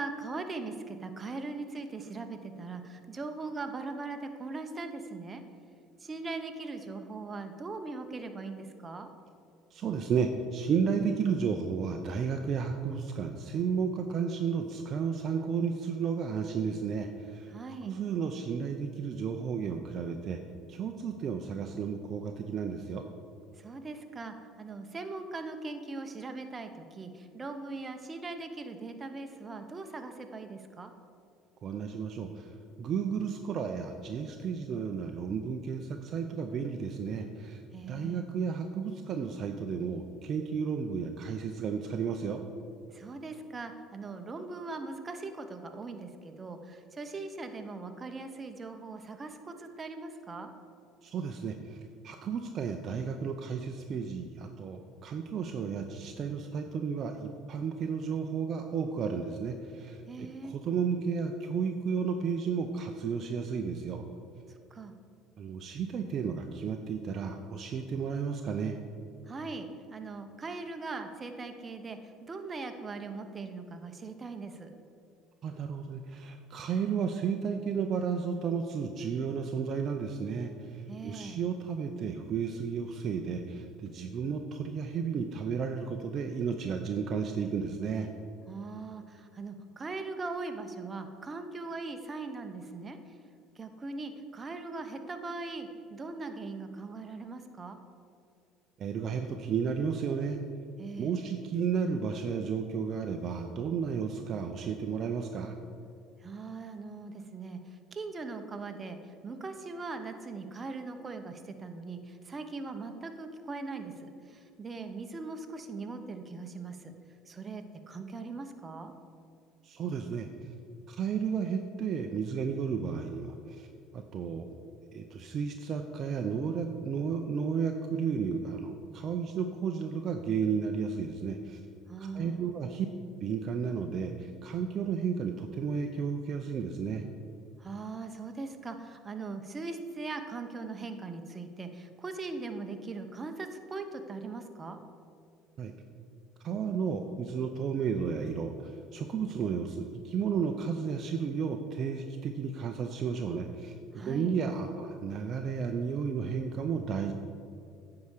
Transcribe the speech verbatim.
川で見つけたカエルについて調べてたら情報がバラバラで混乱したんですね。信頼できる情報はどう見分ければいいんですか？そうですね。信頼できる情報は大学や博物館、専門家監修の図鑑を参考にするのが安心ですね。はい。複数の信頼できる情報源を比べて共通点を探すのも効果的なんですよ。そうですか。あの専門家の研究を調べたいとき、論文や信頼できるデータベースはどう探せばいいですか？ご案内しましょう。Google スコラや ジェイステージのような論文検索サイトが便利ですね。大え学や博物館のサイトでも研究論文や解説が見つかりますよ。そうですか。あの論文は難しいことが多いんですけど、初心者でもわかりやすい情報を探すコツってありますか？そうですね。博物館や大学の解説ページ、あと環境省や自治体のサイトには一般向けの情報が多くあるんですね。で子ええ。ども向けや教育用のページも活用しやすいですよ。そっか。あの知りたいテーマが決まっていたら教えてもらえますかね。はい。あのカエルが生態系でどんな役割を持っているのかが知りたいんです。あ、なるほどね。カエルは生態系のバランスを保つ重要な存在なんですね。虫をええ。食べて増えすぎを防いで、で自分も鳥や蛇に食べられることで命が循環していくんですね。ああ、あのカエルが多い場所は環境がいいサインなんですね。逆にカエルが減った場合、どんな原因が考えられますか？カエルが減ると気になりますよね。もしええ。気になる場所や状況があれば、どんな様子か教えてもらえますか？あーあのですね、近所の川で昔は夏にカエルの声がしてたのに最近は全く聞こえないんです。で、水も少し濁ってる気がします。それって関係ありますか？そうですね。カエルが減って水が濁る場合には、あと、えーと、水質悪化や農薬農農薬流入があの川岸の工事などが原因になりやすいですね。カエルは火に敏感なので、環境の変化にとても影響を受けやすいんですね。ああー、そうですか。あの水質や環境の変化について個人でもできる観察ポイントってありますか？はい。川の水の透明度や色、植物の様子、生き物の数や種類を定期的に観察しましょうね。ゴはい。ミや流れや匂いの変化も大事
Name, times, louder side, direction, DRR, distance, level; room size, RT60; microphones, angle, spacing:
voice 1, 0.0-5.4 6.0-9.1 17.5-17.9 23.6-30.9 37.7-38.3 42.9-50.5 60.1-60.5 64.5-64.9 69.3-74.7 80.9-81.4 88.5-93.0 93.5-97.8 100.8-101.2 106.2-116.9 117.3-118.9 131.9-132.5 137.6-144.8 153.9-154.4, right 3 dB, 30° right, 6 dB, 1.0 m, -40 dB
voice 2, 9.7-17.5 17.9-20.4 20.7-23.0 31.6-32.5 32.8-37.6 37.9-42.4 51.0-51.8 52.0-64.0 65.4-68.8 75.4-88.1 98.8-100.4 101.0-105.5 119.6-120.3 120.9-123.7 123.9-124.5 124.9-131.6 132.0-132.9 133.2-137.0 145.6-145.7 146.4-157.1, right 6 dB, 50° right, 5 dB, 0.6 m, -33 dB
9.4 x 4.9 x 6.6 m, 2.4 s
supercardioid pair, 80°, 0 cm